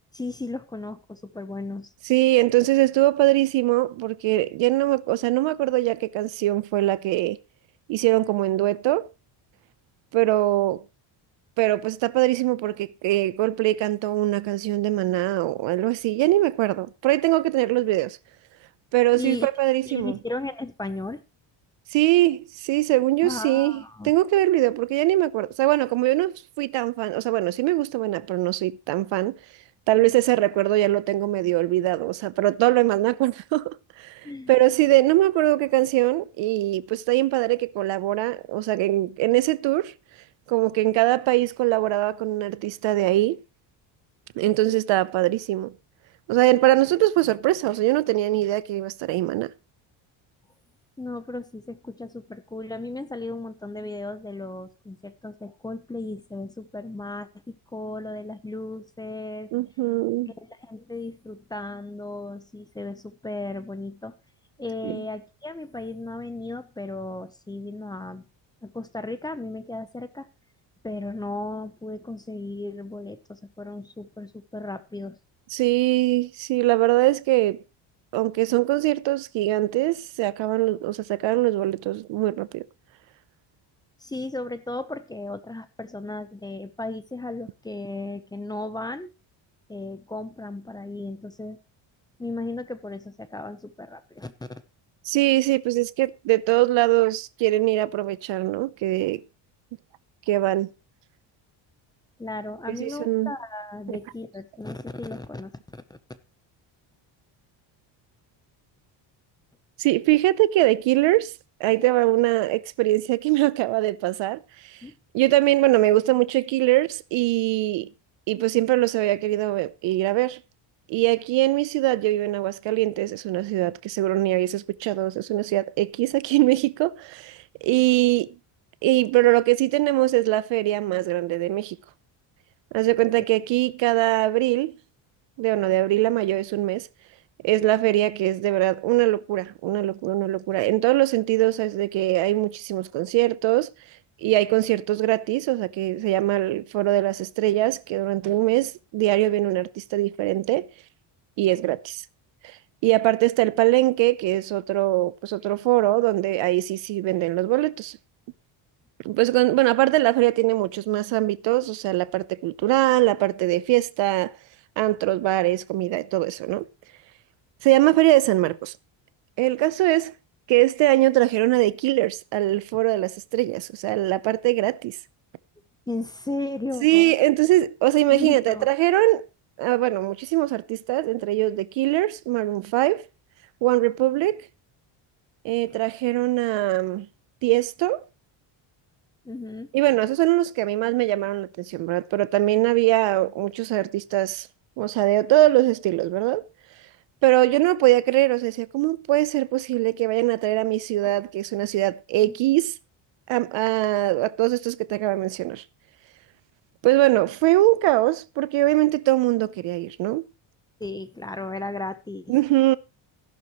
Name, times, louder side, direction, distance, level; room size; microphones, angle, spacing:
voice 1, 0.1-1.9 19.1-19.5 19.9-21.2 23.2-24.2 29.9-30.1 34.2-34.5 51.0-59.5 60.3-60.4 60.6-64.2 64.6-68.2 68.6-70.3 70.8-75.2 84.0-89.1 89.7-91.6 92.2-94.6 102.2-106.0 114.8-114.9 175.9-177.1 178.1-178.7 189.2-189.7 202.2-202.3 210.8-212.3, left 2 dB, 10° left, 0.8 m, -35 dB
voice 2, 2.1-7.4 7.9-9.1 10.1-10.8 11.6-18.2 18.9-20.2 21.9-29.4 29.9-34.2 34.5-39.9 40.5-43.4 44.4-45.7 46.3-49.5 59.5-60.3 64.8-65.0 75.5-77.6 78.1-82.6 95.1-99.2 100.3-100.7 102.7-103.3 109.8-111.3 111.6-114.4 115.1-117.9 118.3-120.4 120.9-128.3 128.8-131.8 132.7-134.7 135.4-136.9 137.4-143.7 144.2-150.7 151.4-152.0 152.8-158.0 159.0-164.3 164.8-166.6 167.6-168.7 169.4-170.1 170.5-175.0 176.8-179.2 179.6-183.0 183.6-184.5 185.4-187.1 187.4-188.0 189.7-194.5 194.8-196.4 197.2-202.7 203.3-205.6 206.8-210.2 212.3-212.8, right 17 dB, 65° right, 0.8 m, -22 dB
15.5 x 11.0 x 3.1 m
cardioid pair, 170°, 49 cm